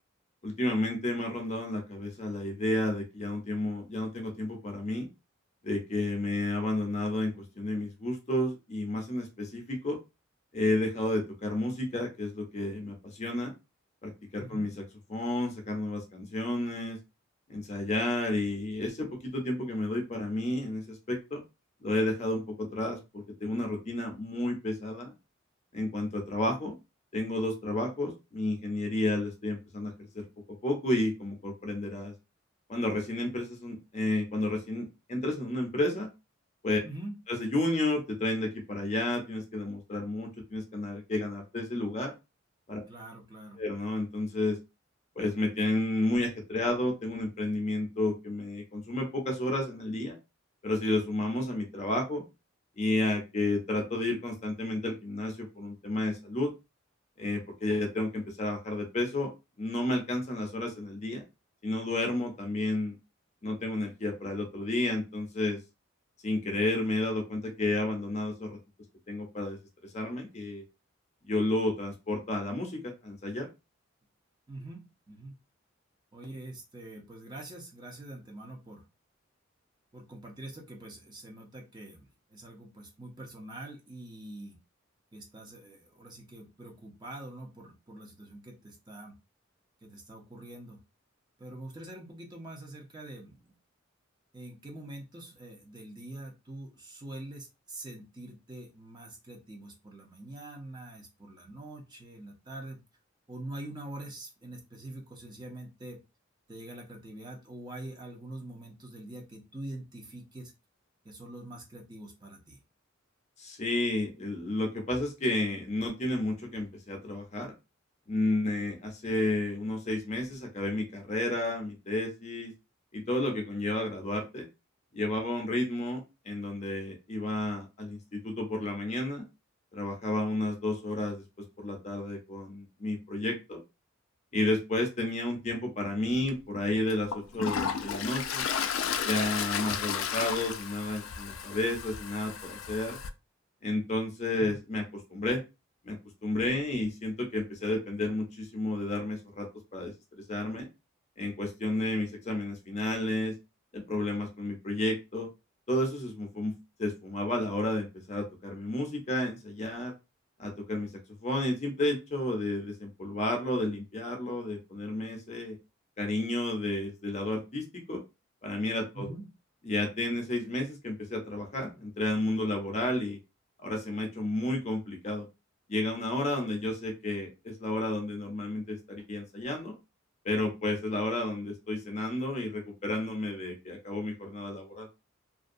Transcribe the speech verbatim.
Últimamente me ha rondado en la cabeza la idea de que ya no tiemo ya no tengo tiempo para mí, de que me he abandonado en cuestión de mis gustos y más en específico, he dejado de tocar música, que es lo que me apasiona, practicar con mi saxofón, sacar nuevas canciones, ensayar y ese poquito tiempo que me doy para mí en ese aspecto, lo he dejado un poco atrás porque tengo una rutina muy pesada en cuanto a trabajo. Tengo dos trabajos, mi ingeniería la estoy empezando a ejercer poco a poco y como comprenderás, cuando recién empiezas un eh, cuando recién entras en una empresa, pues, Ujú. estás de junior, te traen de aquí para allá, tienes que demostrar mucho, tienes que ganar que ganarte ese lugar para Claro, claro. pero, ¿no? Entonces, pues, me tienen muy ajetreado, tengo un emprendimiento que me consume pocas horas en el día, pero si lo sumamos a mi trabajo y a que trato de ir constantemente al gimnasio por un tema de salud, eh, porque ya tengo que empezar a bajar de peso, no me alcanzan las horas en el día. Si no duermo, también no tengo energía para el otro día. Entonces, sin querer, me he dado cuenta que he abandonado esos ratitos que tengo para desestresarme, que yo lo transporto a la música, a ensayar. Ujú, ujú. Oye, este, pues gracias, gracias de antemano por, por compartir esto que pues se nota que es algo pues muy personal y que estás eh, ahora sí que preocupado, ¿no? Por, por la situación que te está, que te está ocurriendo. Pero me gustaría saber un poquito más acerca de en qué momentos eh, del día tú sueles sentirte más creativo. ¿Es por la mañana? ¿Es por la noche? ¿En la tarde? ¿O no hay una hora es- en específico, sencillamente te llega la creatividad? ¿O hay algunos momentos del día que tú identifiques que son los más creativos para ti? Sí, el lo que pasa es que no tiene mucho que empecé a trabajar. Mm, eh, hace unos seis meses acabé mi carrera, mi tesis y todo lo que conlleva graduarte. Llevaba un ritmo en donde iba al instituto por la mañana, trabajaba unas dos horas después por la tarde con mi proyecto y después tenía un tiempo para mí, por ahí de las ocho de la noche, ya más relajado, sin nada en la cabeza, sin nada por hacer. Entonces, me acostumbré, me acostumbré y siento que empecé a depender muchísimo de darme esos ratos para desestresarme en cuestión de mis exámenes finales, de problemas con mi proyecto. Todo eso se esfum se esfumaba a la hora de empezar a tocar mi música, a ensayar, a tocar mi saxofón. El simple hecho de desempolvarlo, de limpiarlo, de ponerme ese cariño desde el lado artístico, para mí era todo. Ujú. Ya tiene seis meses que empecé a trabajar, entré al mundo laboral y ahora se me ha hecho muy complicado. Llega una hora donde yo sé que es la hora donde normalmente estaría ensayando, pero pues es la hora donde estoy cenando y recuperándome de que acabó mi jornada laboral.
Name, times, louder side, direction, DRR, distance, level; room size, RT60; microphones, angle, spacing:
voice 1, 0.4-5.1 5.6-10.0 10.5-13.5 14.0-14.7 15.1-17.0 17.5-21.4 21.8-25.1 25.7-26.8 27.1-30.3 30.6-32.1 32.7-36.1 36.6-36.8 37.3-42.1 42.7-42.8 43.6-44.6 45.2-50.2 50.6-52.2 52.8-56.5 57.2-59.3 59.6-61.2 61.6-63.0 63.4-65.6 66.2-68.6 69.1-69.6 69.9-70.6 71.3-73.5 113.4-117.5 118.1-122.5 122.9-124.4 124.9-129.2 129.7-131.2 131.6-133.6 134.3-138.5 139.0-143.0 143.6-144.8 145.1-145.4 145.8-146.0 146.2-149.5 149.7-149.9 150.3-150.7 151.2-153.3 153.7-155.3 155.7-159.9 160.4-160.9 161.2-165.6 166.0-168.0 168.4-169.1 169.7-173.2 173.6-175.3 175.7-179.7 180.2-184.9, left 1 dB, 35° left, 3 dB, 0.6 m, -31 dB
voice 2, 14.4-14.7 36.8-37.1 42.9-43.6 74.5-75.4 76.1-78.8 79.9-84.6 85.1-89.1 89.8-90.8 91.4-93.5 94.3-102.8 103.3-106.0 106.5-110.5 111.0-112.6 144.3-144.6 168.9-169.3 170.4-170.5, right 1 dB, 20° right, 0 dB, 0.6 m, -44 dB
Toilet flush, 136.2-136.3 136.9-143.1, left 7 dB, 85° left, 0.3 m, -33 dB
2.5 x 2.2 x 2.5 m, 0.26 s
head